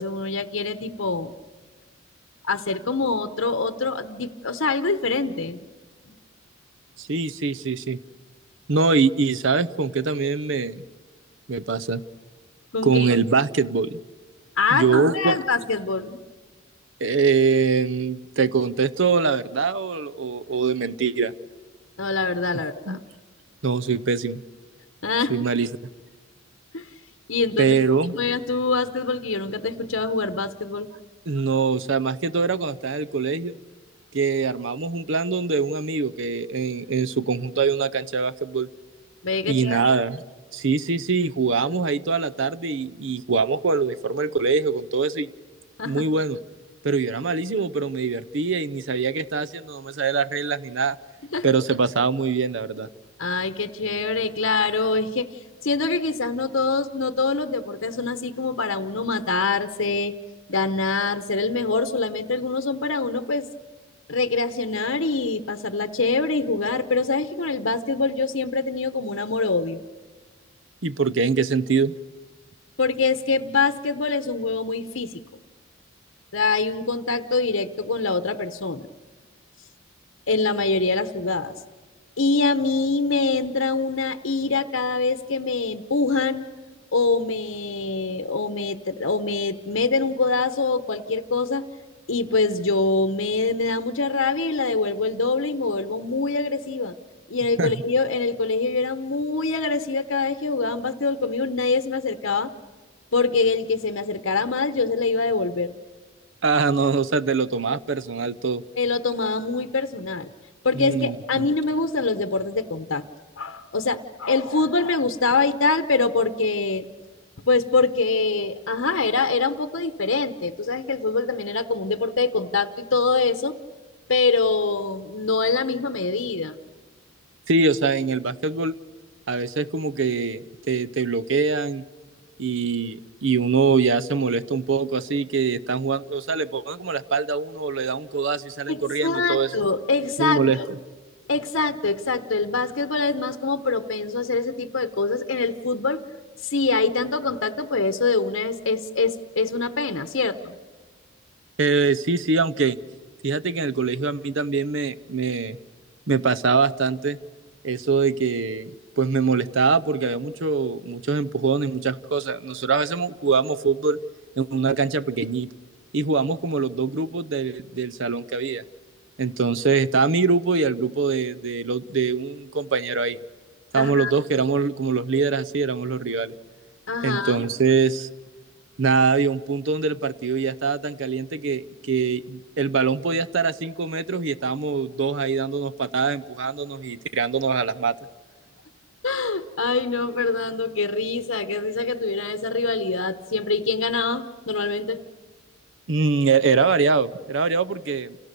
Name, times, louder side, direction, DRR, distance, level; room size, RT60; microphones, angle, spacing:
voice 1, 0.0-1.3 2.4-5.7 6.1-6.2 12.7-13.1 14.6-16.2 22.0-23.0 25.0-25.3 26.7-26.9 27.3-27.7 28.1-30.9 39.2-39.8 45.8-46.0 51.3-51.4 53.2-55.3 55.6-60.1 60.5-63.5 64.1-69.8 72.8-75.2 76.3-78.9 80.3-81.5 82.2-86.4 86.9-91.6 92.1-96.9 97.3-102.5 103.1-105.8 108.8-110.3 110.6-113.0 113.4-116.9 117.5-123.5 124.1-126.6 138.7-140.4 141.3-146.0 146.4-150.6 173.7-174.1 176.9-177.4 189.0-195.0, left 4 dB, 70° left, 9 dB, 1.0 m, -24 dB
voice 2, 7.0-8.0 8.7-10.8 11.5-12.0 12.8-14.0 14.7-15.4 17.0-21.3 22.9-23.0 23.6-24.4 25.3-25.7 27.6-28.1 31.3-33.6 34.1-38.7 39.5-40.2 40.5-45.3 45.8-46.4 46.8-51.0 51.4-52.9 70.8-71.9 97.6-97.7 106.4-108.6 110.8-111.5 127.5-128.7 129.3-131.8 132.4-139.5 140.2-140.8 151.6-152.8 153.2-155.6 156.1-157.2 157.6-158.7 159.0-164.0 164.4-165.5 165.9-168.6 169.2-173.2 173.7-176.3 177.0-178.1 178.8-188.0 195.9-198.2, right 4 dB, 65° right, 17 dB, 0.8 m, -23 dB
29.5 x 29.5 x 6.7 m, 1.4 s
head